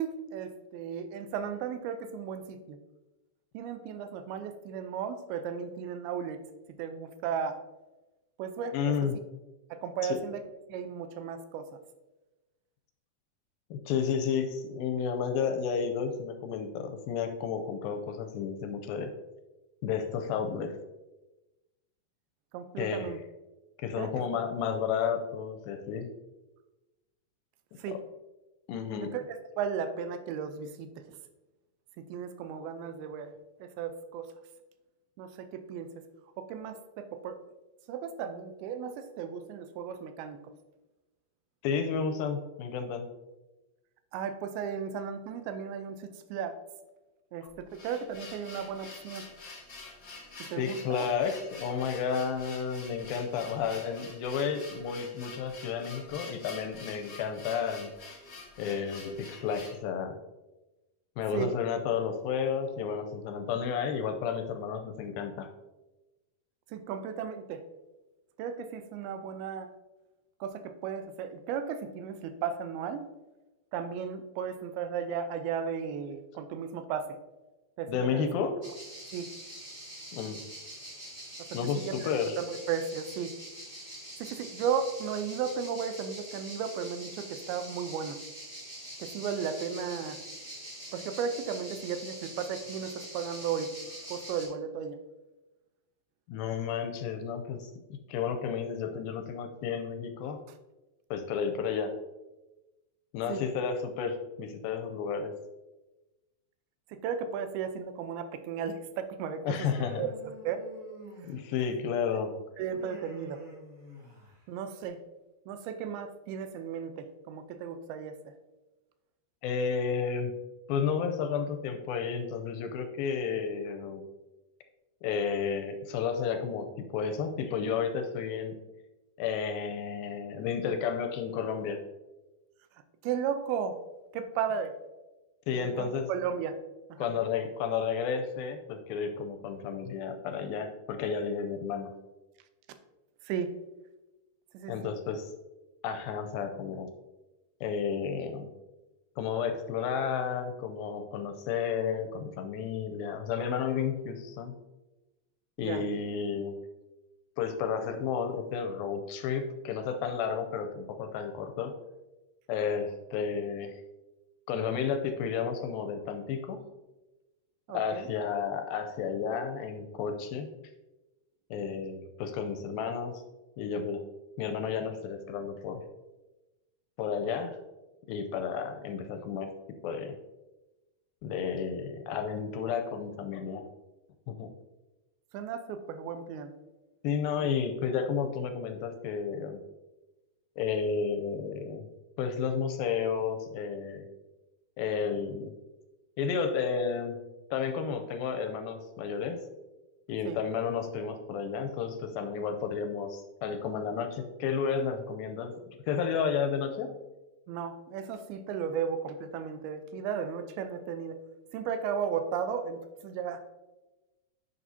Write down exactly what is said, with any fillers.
Este, en San Antonio creo que es un buen sitio. Tienen tiendas normales, tienen malls, pero también tienen outlets. Si te gusta, pues bueno, mm. eso sí. A comparación sí. de aquí hay mucho más cosas. Sí, sí, sí. Y mi mamá ya, ya ha ido y se me ha comentado. Sí me ha como comprado cosas y me dice mucho de, de estos outlets. Completamente. Que, que son como más, más baratos y así. Sí. Uh-huh. Yo creo que vale la pena que los visites. Si tienes como ganas de ver esas cosas. No sé qué pienses. O qué más te... ¿Sabes también qué? No sé si te gustan los juegos mecánicos. Sí, sí me gustan. Me encantan. Ay, pues en San Antonio también hay un Six Flags. Este, creo que también hay una buena opción. Si Six Flags, oh my god, me encanta. O sea, yo voy muy, mucho a Ciudad de México y también me encanta eh, Six Flags. O sea, me gusta sí. subirme a todos los juegos. Y bueno, en San Antonio hay, igual para mis hermanos les encanta. Sí, completamente. Creo que sí es una buena cosa que puedes hacer. Creo que si tienes el pase anual, también puedes entrar allá, allá de, con tu mismo pase. ¿De, ¿De México? Sí. Mm. O sea, no, pues súper. Sí. Sí, sí, sí. Yo no he ido, tengo varios amigos que han ido, pero me han dicho que está muy bueno. Que sí vale la pena. Porque prácticamente si ya tienes el pase aquí, no estás pagando el costo del boleto allá. No manches, no, pues qué bueno que me dices, yo, yo lo tengo aquí en México, pues para ir para allá. No, sí, sí estaría súper visitar esos lugares. Sí, creo que puedes ir haciendo como una pequeña lista como de cosas que puedes hacer. Sí, claro. Bien entretenido. No sé, no sé qué más tienes en mente, como qué te gustaría hacer. Eh, pues no voy a estar tanto tiempo ahí, entonces yo creo que eh, solo sería como tipo eso, tipo yo ahorita estoy en eh, de intercambio aquí en Colombia. ¡Qué loco! ¡Qué padre! Sí, entonces Colombia. Cuando, re, cuando regrese, pues quiero ir como con familia para allá, porque allá vive mi hermano. Sí. Sí, sí, entonces, pues, ajá, o sea, como, eh, como explorar, como conocer con mi familia. O sea, mi hermano vive en Houston. Y yeah. pues para hacer como este road trip, que no sea tan largo, pero tampoco tan corto, este, con mi familia tipo iríamos como de Tampico okay. hacia, hacia allá en coche, eh, pues con mis hermanos, y yo, pues, mi hermano ya nos estaría esperando por, por allá, y para empezar como este tipo de, de aventura con mi familia. Suena súper buen plan. Sí, no, y pues ya como tú me comentas que eh, pues los museos, eh, el, y digo, eh, también como tengo hermanos mayores y sí. también unos primos por allá, entonces pues también igual podríamos salir como en la noche. ¿Qué lugares me recomiendas? ¿Te has salido allá de noche? No, eso sí te lo debo completamente. Vida de noche no he tenido. Siempre acabo agotado, entonces ya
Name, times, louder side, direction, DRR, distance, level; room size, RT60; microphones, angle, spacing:
voice 1, 0.0-2.8 3.5-6.4 6.8-7.6 8.4-9.0 9.7-10.4 10.7-11.8 22.5-23.2 24.0-24.1 27.8-28.0 29.0-31.1 32.1-33.3 33.6-34.3 35.2-36.0 36.4-37.4 37.9-40.4 44.1-46.6 47.3-49.2 50.5-51.1 61.3-61.5 66.7-67.6 68.4-69.7 70.4-73.1 73.7-77.2 77.8-78.3 79.1-79.3 81.4-81.5 81.8-83.3 84.2-88.2 89.0-90.2 90.9-93.7 94.1-95.0 103.3-103.4 106.9-109.7 110.0-110.6 112.1-112.2 112.6-113.4 114.5-115.0 115.5-118.2 133.0-133.8 134.1-134.7 135.6-136.6 136.9-137.1 143.2-143.5 144.5-144.9 155.6-155.8 167.7-168.1 185.3-186.5 187.4-187.5 200.2-200.4 207.5-211.2 211.5-213.4, right 7 dB, 80° right, 9 dB, 2.5 m, -35 dB
voice 2, 8.7-9.2 10.0-10.2 13.7-19.1 19.8-20.8 22.8-23.1 23.8-26.1 27.9-28.0 28.7-29.1 41.6-43.1 50.6-57.9 58.6-60.2 61.2-65.5 77.9-78.6 80.1-80.4 81.5-82.4 96.3-100.4 101.1-101.9 103.1-105.3 109.4-110.0 111.3-112.3 119.4-120.3 120.7-124.0 125.0-128.6 129.2-131.8 135.5-136.1 137.0-141.9 144.7-145.3 145.8-146.9 147.6-148.5 149.2-154.6 155.6-156.6 157.4-161.7 162.5-163.8 164.5-166.6 167.7-170.5 171.5-173.2 173.6-174.0 174.4-175.8 177.0-177.6 178.1-179.5 179.8-180.2 181.2-183.7 184.3-184.5 187.0-189.6 190.6-191.9 192.2-194.1 194.8-195.5 196.2-197.2 197.5-199.4 200.1-206.9, left 6 dB, 80° left, 6 dB, 2.2 m, -32 dB
sound 1, 47.5-59.8, left 3 dB, 45° left, 0.9 m, -47 dB
sound 2, 78.6-94.5, right 1 dB, 25° right, 1.2 m, -45 dB
Human voice, 109.4-111.7 112.6-114.5, equal, 50° right, 2.9 m, -47 dB
10.5 x 5.9 x 2.7 m, 1.1 s
omnidirectional pair, 4.5 m